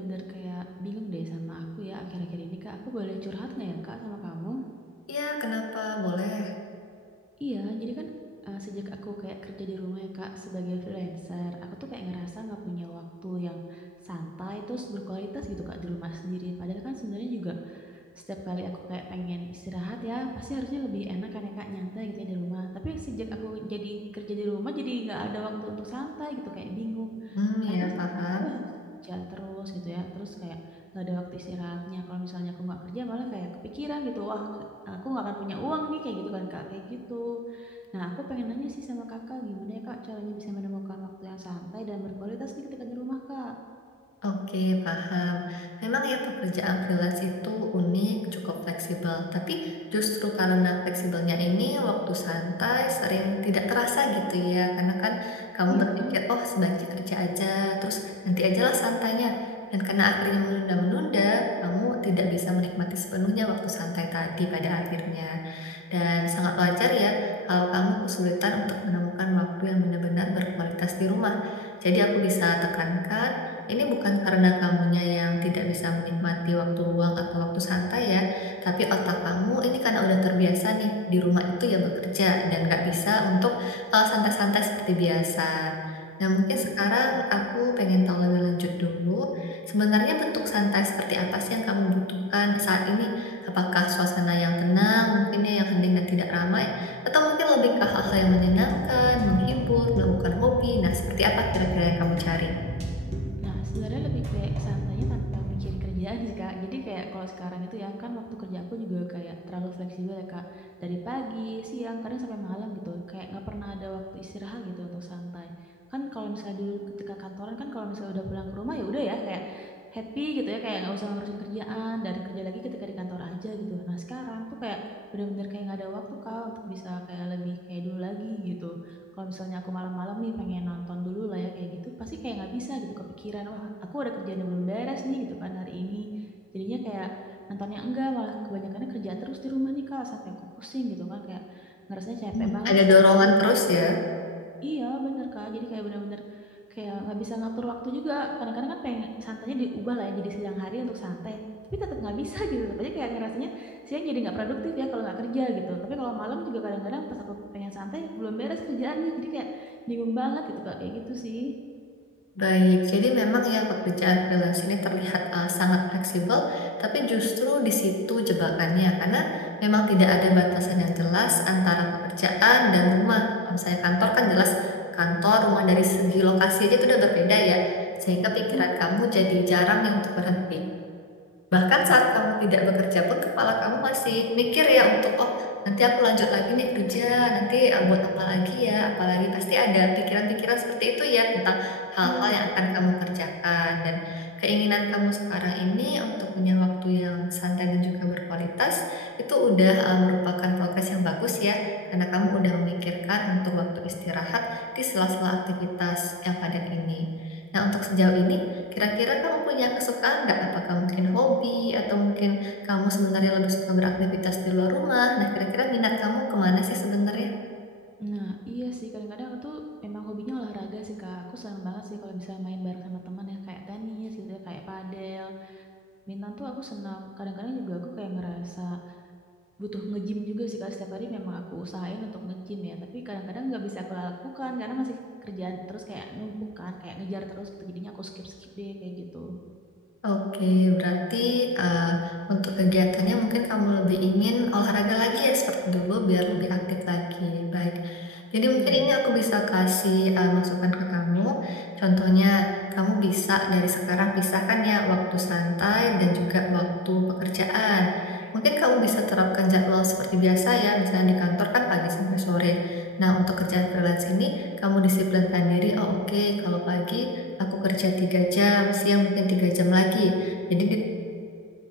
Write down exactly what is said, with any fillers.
Bener kayak bingung deh sama aku ya akhir-akhir ini Kak. Aku boleh curhat nggak ya Kak sama kamu? Iya, kenapa? Boleh. Iya, jadi kan eh, sejak aku kayak kerja di rumah ya Kak sebagai freelancer, aku tuh kayak ngerasa nggak punya waktu yang santai terus berkualitas gitu Kak di rumah sendiri. Padahal kan sebenarnya juga setiap kali aku kayak pengen istirahat ya, pasti harusnya lebih enak kan ya Kak nyantai gitu ya di rumah. Tapi sejak aku jadi kerja di rumah jadi nggak ada waktu untuk santai gitu kayak bingung. Hmm, Karena ya kan aku paham. harus kerja terus gitu ya, terus kayak nggak ada waktu istirahatnya. Kalau misalnya aku nggak kerja malah kayak kepikiran gitu, wah aku nggak akan punya uang nih kayak gitu kan Kak, kayak gitu. Nah aku pengen nanya sih sama Kakak gimana ya Kak caranya bisa menemukan waktu yang santai dan berkualitas nih ketika di rumah Kak. Oke, paham. Memang ya pekerjaan freelance itu unik, cukup fleksibel. Tapi justru karena fleksibelnya ini waktu santai sering tidak terasa gitu ya. Karena kan kamu Iya, berpikir, oh sebaiknya kerja aja, terus nanti ajalah santainya. Dan karena akhirnya menunda-menunda, kamu tidak bisa menikmati sepenuhnya waktu santai tadi pada akhirnya. Dan sangat wajar ya kalau kamu kesulitan untuk menemukan waktu yang benar-benar berkualitas di rumah. Jadi aku bisa tekankan, ini bukan karena kamunya yang tidak bisa menikmati waktu luang atau waktu santai ya, tapi otak kamu ini karena udah terbiasa nih di rumah itu ya bekerja dan nggak bisa untuk eh, santai-santai seperti biasa. Nah mungkin sekarang aku pengen tahu lebih lanjut dulu, sebenarnya bentuk santai seperti apa sih yang kamu butuhkan saat ini? Apakah suasana yang tenang, mungkin ya yang hening dan tidak ramai, atau mungkin lebih ke hal-hal yang menyenangkan, menghibur, melakukan hobi? Nah seperti apa kira-kira yang kamu cari? nah sebenarnya lebih kayak santainya tanpa mikirin kerjaan sih Kak. Jadi kayak kalau sekarang itu ya kan waktu kerja aku juga kayak terlalu fleksibel ya Kak. Dari pagi, siang, kadang sampai malam gitu. Kayak nggak pernah ada waktu istirahat gitu untuk santai. Kan kalau misalnya dulu ketika kantoran kan kalau misalnya udah pulang ke rumah ya udah ya kayak happy gitu ya kayak nggak usah ngurusin kerjaan dan kerja lagi ketika di kantor aja gitu. Nah sekarang tuh kayak bener-bener kayak nggak ada waktu Kak untuk bisa kayak lebih kayak dulu lagi gitu. Kalau misalnya aku malam-malam nih pengen nonton dulu lah ya kayak gitu, pasti kayak nggak bisa gitu kepikiran, wah aku ada kerjaan yang belum beres nih gitu kan hari ini. Jadinya kayak nontonnya enggak, malah kebanyakannya kerja terus di rumah nih Kak, sampai aku pusing gitu kan kayak ngerasanya capek Hmm, banget ada gitu. dorongan terus ya? Iya bener Kak, jadi kayak bener-bener kayak nggak bisa ngatur waktu juga. Kadang-kadang kan pengen santainya diubah lah ya jadi siang hari untuk santai, tapi tetap nggak bisa gitu. Tapi kayak ngerasanya siang jadi nggak produktif ya kalau nggak kerja gitu. Tapi kalau malam juga kadang-kadang pas aku pengen santai belum beres kerjaannya, jadi kayak bingung banget gitu Kak, kayak gitu sih. Baik, jadi memang ya pekerjaan freelance ini terlihat uh, sangat fleksibel, tapi justru di situ jebakannya karena memang tidak ada batasan yang jelas antara pekerjaan dan rumah. Kalau misalnya kantor kan jelas kantor, rumah dari segi lokasi aja itu udah berbeda ya, sehingga pikiran kamu jadi jarang yang untuk berhenti. Bahkan saat kamu tidak bekerja pun kepala kamu masih mikir ya untuk, "Oh, nanti aku lanjut lagi nih kerja, nanti, eee, buat apa lagi ya?" Apalagi pasti ada pikiran-pikiran seperti itu ya tentang hal-hal yang Iya. akan kamu kerjakan. Dan keinginan kamu sekarang ini untuk punya waktu yang santai dan juga berkualitas, itu udah, eee, merupakan progres yang bagus ya, karena kamu udah memikirkan untuk waktu istirahat di sela-sela aktivitas yang padat ini. Nah, untuk sejauh ini, kira-kira kamu punya kesukaan nggak? Apakah mungkin hobi atau mungkin kamu sebenarnya lebih suka beraktivitas di luar rumah? Nah, kira-kira minat kamu kemana sih sebenarnya? Nah, iya sih kadang-kadang aku tuh emang hobinya olahraga sih Kak. Aku senang banget sih kalau bisa main bareng sama teman ya kayak tenis gitu ya, kayak padel, badminton tuh aku senang. Kadang-kadang juga aku kayak ngerasa butuh nge-gym juga sih Kak, setiap hari memang aku usahain untuk nge-gym ya, tapi kadang-kadang nggak bisa aku lakukan karena masih kerjaan terus kayak numpuk kan, kayak ngejar terus gitu, jadinya aku skip-skip deh kayak gitu. Oke, berarti, eee, untuk kegiatannya mungkin kamu lebih ingin olahraga lagi ya seperti dulu biar lebih aktif lagi, baik. Jadi mungkin ini Iya. aku bisa kasih, eee, masukan ke kamu, contohnya kamu bisa dari sekarang pisahkan ya waktu santai dan juga waktu pekerjaan. Mungkin kamu bisa terapkan jadwal seperti biasa ya, misalnya di kantor kan pagi sampai sore. Nah, untuk kerjaan freelance ini kamu disiplinkan diri, "Oh oke, kalau pagi aku kerja tiga jam, siang mungkin tiga jam lagi." Jadi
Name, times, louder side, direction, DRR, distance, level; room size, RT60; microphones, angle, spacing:
voice 1, 0.0-4.6 7.4-8.1 8.5-11.6 11.9-18.0 18.3-27.4 27.7-27.9 28.4-28.6 29.0-30.6 30.9-34.5 34.9-43.6 55.7-56.1 86.5-86.7 87.1-87.2 103.4-115.5 115.9-116.8 117.1-132.9 133.2-136.1 136.5-137.1 137.5-142.7 143.1-143.3 144.6-151.4 151.7-161.5 178.5-178.7 192.0-192.7 218.0-225.7 226.1-228.9 229.6-239.4 248.5-248.8, equal, 5° right, 1 dB, 0.4 m, -34 dB
voice 2, 5.1-6.5 27.3-28.5 44.2-55.9 56.3-58.0 58.2-59.3 59.7-73.4 73.7-102.6 142.3-144.0 162.4-180.6 181.5-207.1 207.5-208.4 208.8-217.3 240.0-270.8, left 2 dB, 75° left, 4 dB, 0.6 m, -24 dB
sound 1, 97.8-105.8, right 1 dB, 30° right, 0.9 m, -31 dB
7.9 x 4.6 x 3.6 m, 2.3 s
head